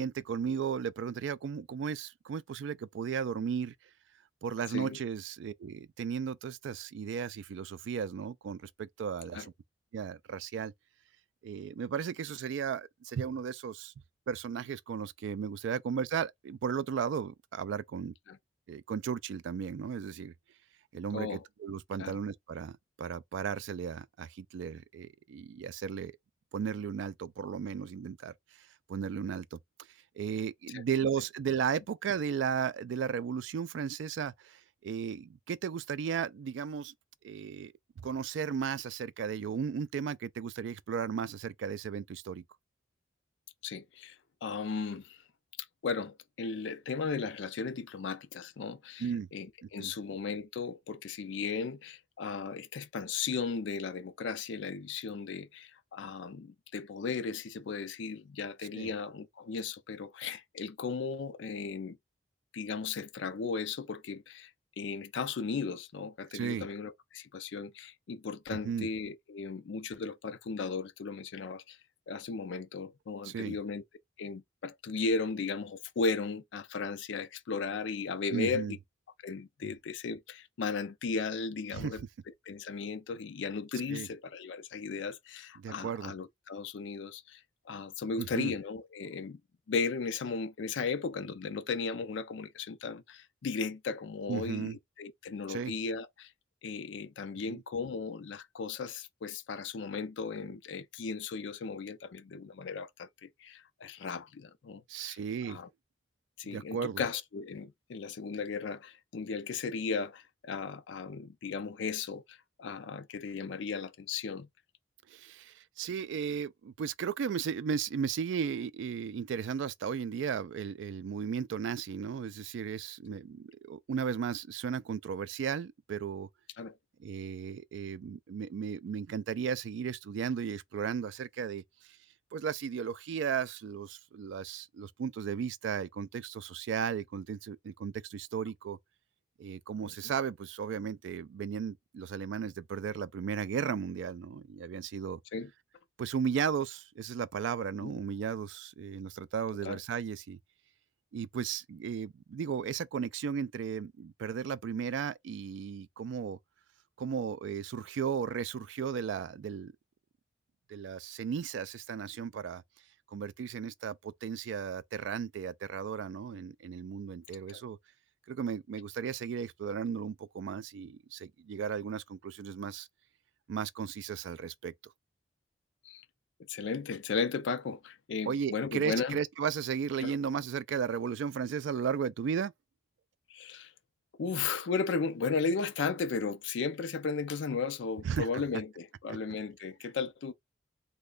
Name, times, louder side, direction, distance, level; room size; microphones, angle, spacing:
voice 1, 0.0-3.7 4.4-9.5 9.9-10.7 11.4-13.9 14.3-18.1 18.7-20.3 20.9-22.7 23.0-26.1 26.5-28.3 28.9-29.6 30.2-36.9 37.2-37.7 38.0-42.4 49.0-49.3 49.8-49.9 58.7-58.9 66.3-66.7 68.6-68.9 73.2-73.6 78.3-78.8 81.7-82.1 83.9-84.1 85.6-86.1 88.2-88.5 94.3-94.8 95.5-95.7 97.5-97.6 104.9-105.6 106.4-107.0 115.1-126.3 127.0-131.6 132.3-138.8 139.4-145.2 146.0-150.4 151.1-156.4 157.0-159.7 160.7-162.6 163.1-167.8 168.3-172.9 173.5-174.9 178.3-182.5 188.0-188.3, right 7 dB, 80° right, 0.3 m, -35 dB
voice 2, 21.1-21.4 22.0-22.2 30.7-30.8 43.6-45.2 45.8-62.0 62.5-64.5 64.8-71.8 72.1-73.8 74.2-78.7 79.2-82.0 82.5-89.4 89.7-96.3 96.6-105.2 105.4-105.7 106.4-114.5 126.6-126.8 140.0-140.1 145.3-145.5 147.8-147.9 149.6-149.8 167.5-167.6 175.8-176.0 176.5-179.2 180.0-180.2 183.3-183.7 184.2-190.3, left 4 dB, 80° left, 0.4 m, -36 dB
3.1 x 2.2 x 3.7 m
head